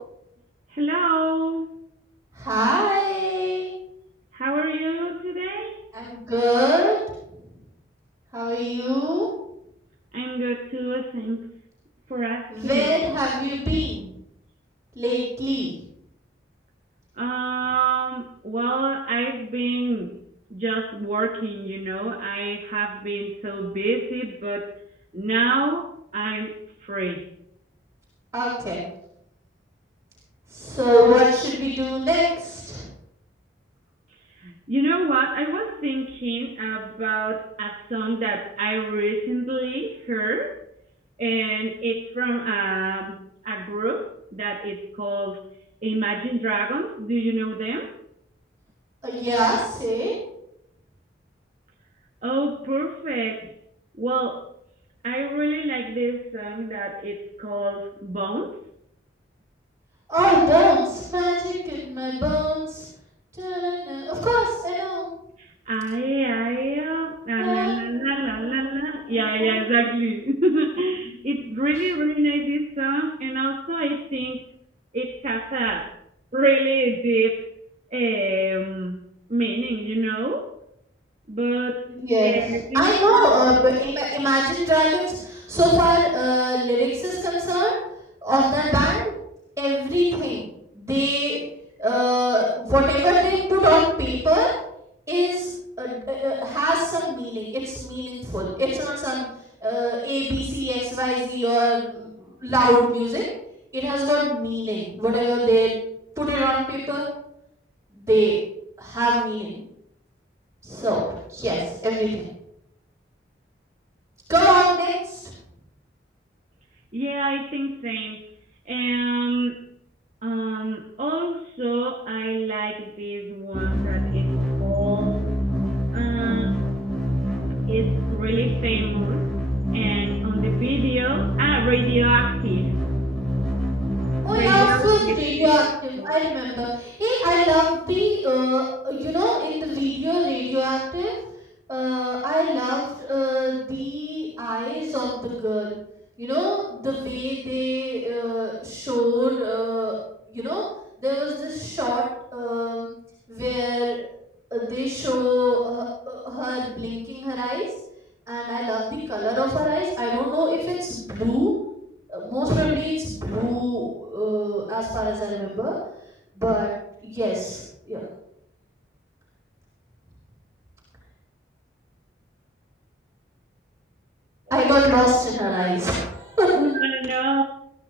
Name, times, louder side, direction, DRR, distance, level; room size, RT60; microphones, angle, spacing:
voice 1, 0.7-1.7 4.3-5.8 10.1-11.5 12.1-13.0 17.2-20.1 20.5-24.7 25.1-26.6 26.8-27.3 34.4-40.6 41.2-43.2 43.4-45.4 45.8-47.9 52.2-53.5 54.0-54.4 55.0-58.5 65.4-74.4 74.9-75.9 76.3-77.5 77.9-79.0 79.3-80.5 81.3-81.9 82.2-83.3 116.9-118.3 118.7-119.6 120.2-124.3 124.6-125.2 125.9-126.6 127.7-129.2 129.7-132.8 134.3-135.5 136.0-136.1 175.4-175.7 176.5-177.4, right 2 dB, 40° right, 1 dB, 1.5 m, -26 dB
voice 2, 2.4-3.7 5.9-7.0 8.3-9.3 12.5-14.0 15.0-15.7 28.3-28.8 30.5-32.8 49.0-50.1 60.1-62.8 63.3-65.1 67.4-68.5 68.9-69.6 82.0-87.7 88.2-89.1 89.6-90.4 90.7-91.4 91.8-94.5 95.1-95.5 95.8-99.3 99.6-102.1 102.4-103.2 103.7-105.7 106.2-107.0 108.0-108.4 108.8-109.6 110.6-111.0 111.3-112.2 114.3-115.2 134.2-141.1 141.7-145.7 146.2-149.9 150.3-150.6 151.0-152.0 152.3-152.9 153.3-154.1 154.5-157.6 158.3-161.5 162.1-165.7 166.4-166.7 167.0-167.6 167.9-168.0 174.5-176.7, equal, 15° right, -6 dB, 5.3 m, -23 dB
sound 1, 123.5-135.5, equal, 5° left, 4.6 m, -25 dB
22.5 x 15.0 x 3.2 m, 0.75 s
head